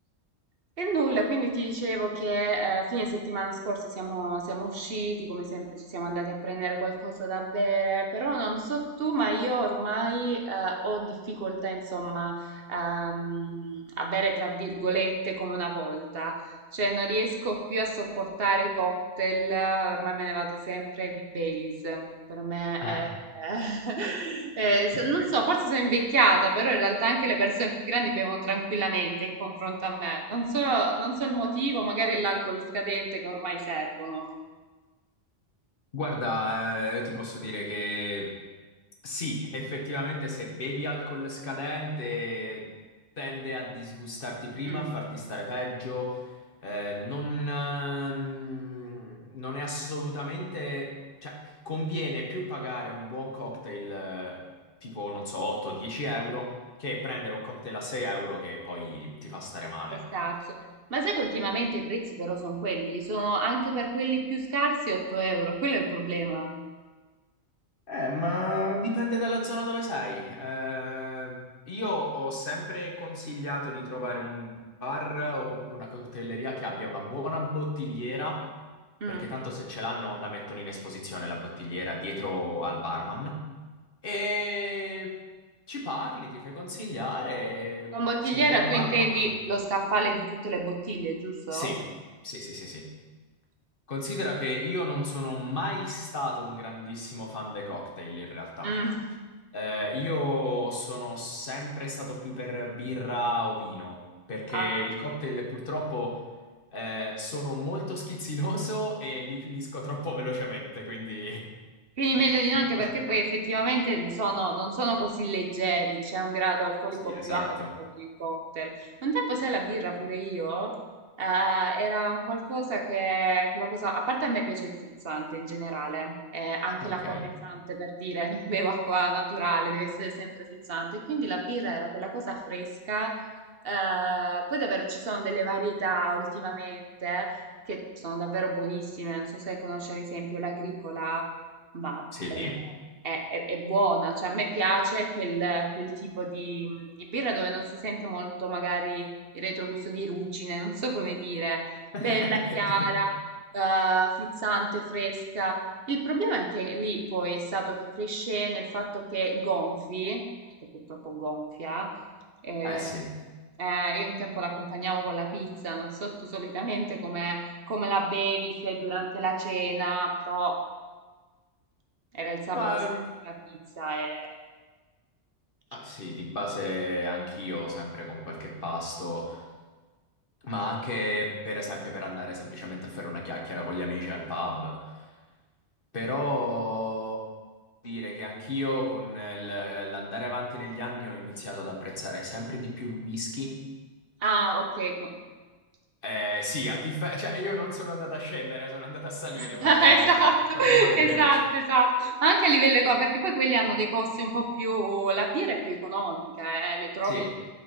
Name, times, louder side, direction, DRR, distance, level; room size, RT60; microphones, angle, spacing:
voice 1, 0.8-12.4 12.7-16.4 16.7-34.3 44.6-44.8 60.1-60.4 60.9-66.5 79.0-79.3 87.9-91.7 98.6-99.0 104.5-104.8 112.0-117.6 118.0-118.7 119.0-120.8 121.2-127.1 127.4-133.2 133.6-137.3 137.7-141.3 141.7-142.0 142.3-142.5 143.0-149.1 149.3-151.7 152.0-153.2 153.5-160.3 160.9-161.9 162.4-162.9 163.6-167.4 167.7-170.6 172.1-172.8 173.5-174.3 194.2-195.1 199.4-207.3, right 3 dB, 60° right, 2 dB, 1.1 m, -28 dB
voice 2, 35.9-38.3 39.0-42.7 43.2-46.3 46.6-50.9 51.2-54.4 54.8-56.5 56.8-60.1 67.9-71.4 71.7-78.4 79.1-83.4 84.0-85.1 85.7-87.9 88.3-89.3 91.5-91.8 92.2-92.9 93.9-98.7 99.5-104.0 104.3-106.2 106.7-111.4 112.8-113.0 117.0-117.7 126.8-127.3 142.1-142.6 151.9-152.9 162.6-163.1 172.5-173.1 175.7-179.4 180.4-185.1 185.9-187.2 187.8-193.6 196.0-200.1 200.5-201.3 207.0-207.3, left 1 dB, 55° left, 0 dB, 1.4 m, -33 dB
8.9 x 5.1 x 4.5 m, 1.3 s
omnidirectional pair, 1.1 m